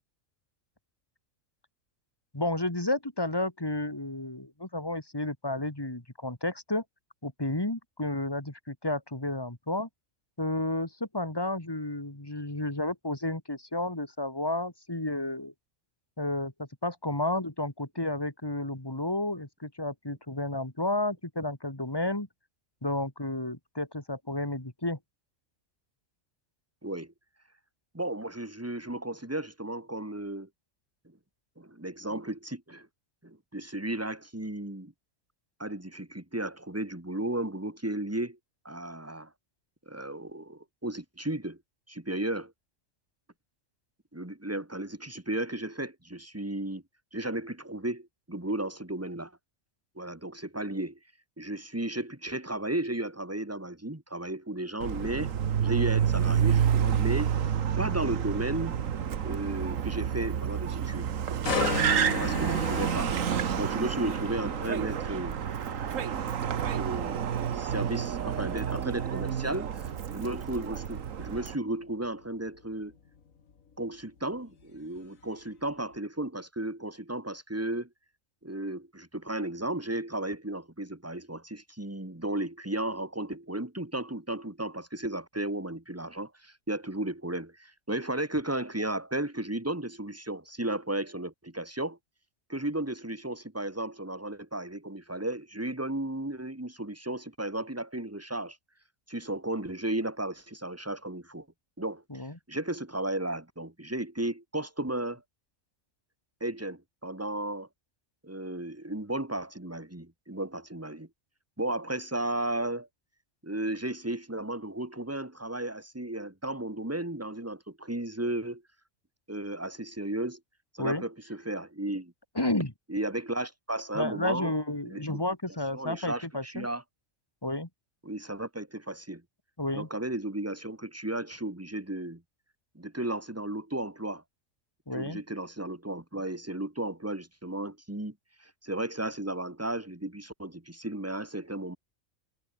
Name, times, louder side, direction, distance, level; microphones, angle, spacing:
voice 1, 2.3-6.8 7.2-9.9 10.4-15.5 16.2-22.3 22.8-25.0 102.1-102.3 120.8-121.0 122.3-122.7 123.9-126.7 127.4-127.7 129.6-129.9 134.9-135.2, left 1 dB, 15° left, 3.1 m, -31 dB
voice 2, 26.8-27.1 27.9-30.5 31.6-32.9 33.2-34.9 35.6-38.4 38.6-39.3 39.9-41.6 41.9-42.5 44.1-46.8 47.1-49.3 50.0-51.0 51.4-55.4 55.6-57.5 57.8-58.8 59.2-61.2 62.2-63.1 63.6-65.4 66.7-67.3 67.5-72.9 73.8-77.9 78.4-92.0 92.5-98.6 99.1-101.5 101.8-105.2 106.4-107.7 108.2-111.1 111.6-112.9 113.4-118.6 119.3-120.4 120.7-122.1 122.9-124.5 124.8-125.2 125.7-126.8 128.0-129.2 129.7-132.2 132.7-134.2 134.9-138.1 138.4-141.8, right 1 dB, 10° right, 2.2 m, -34 dB
Car, 54.8-71.6, right 8 dB, 80° right, 1.5 m, -29 dB
sound 1, 61.4-75.3 75.7-76.0, left 6 dB, 85° left, 2.1 m, -39 dB
omnidirectional pair, 1.4 m